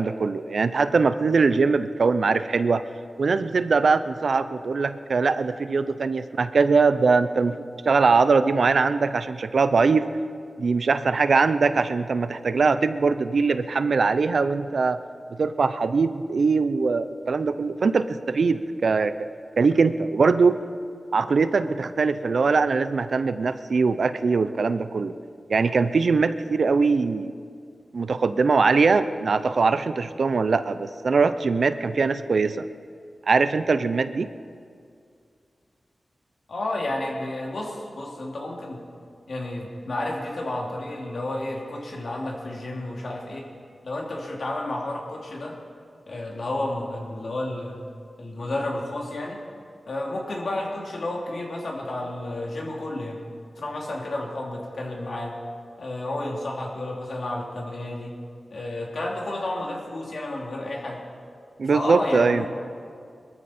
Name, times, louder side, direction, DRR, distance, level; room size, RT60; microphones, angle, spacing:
voice 1, 0.0-2.8 3.2-7.6 7.9-10.1 10.6-15.0 15.4-19.1 19.6-20.6 21.1-25.1 25.5-27.3 27.9-32.6 33.3-34.3 61.6-62.5, right 4 dB, 70° right, 12 dB, 0.6 m, -21 dB
voice 2, 36.5-38.8 39.3-43.5 43.8-45.6 46.1-47.8 48.2-49.4 49.9-53.2 53.6-55.4 55.8-58.1 58.5-61.0 61.7-62.5, left 1 dB, 70° left, -1 dB, 2.8 m, -31 dB
22.0 x 13.5 x 4.3 m, 2.2 s
cardioid pair, 65°, 0 cm